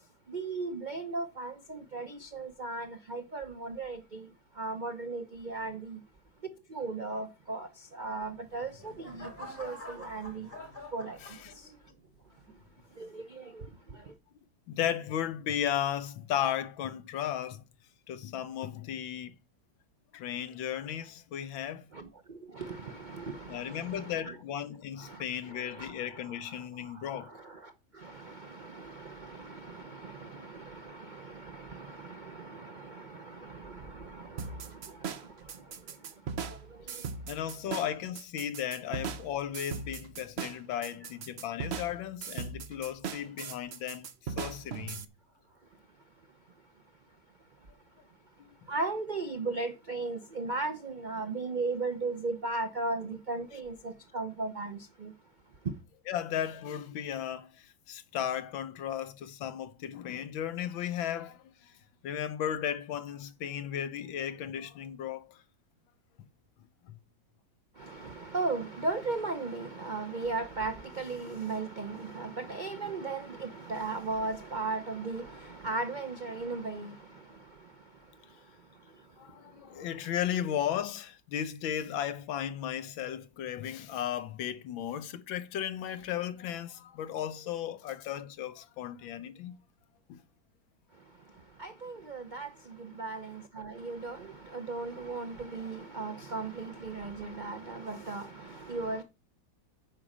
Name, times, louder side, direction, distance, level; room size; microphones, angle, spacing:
voice 1, 0.0-6.0 6.4-10.6 10.9-11.9 12.3-12.6 12.9-14.1 21.9-24.4 25.0-37.3 45.6-55.1 55.5-55.8 67.7-80.1 90.9-99.0, right 3 dB, 90° right, 0.4 m, -38 dB
sound 1, 8.3-11.9 12.5-12.8, left 1 dB, 45° left, 5.2 m, -46 dB
voice 2, 11.2-11.5 14.7-17.6 18.1-19.3 20.1-21.9 23.5-27.3 37.3-45.1 48.4-48.5 56.1-61.8 62.0-65.4 66.8-67.0 79.2-89.5 90.1-90.2, left 10 dB, 80° left, 1.6 m, -35 dB
sound 2, 34.4-45.0, right 6 dB, 55° right, 0.7 m, -39 dB
9.5 x 4.9 x 7.2 m
omnidirectional pair, 2.1 m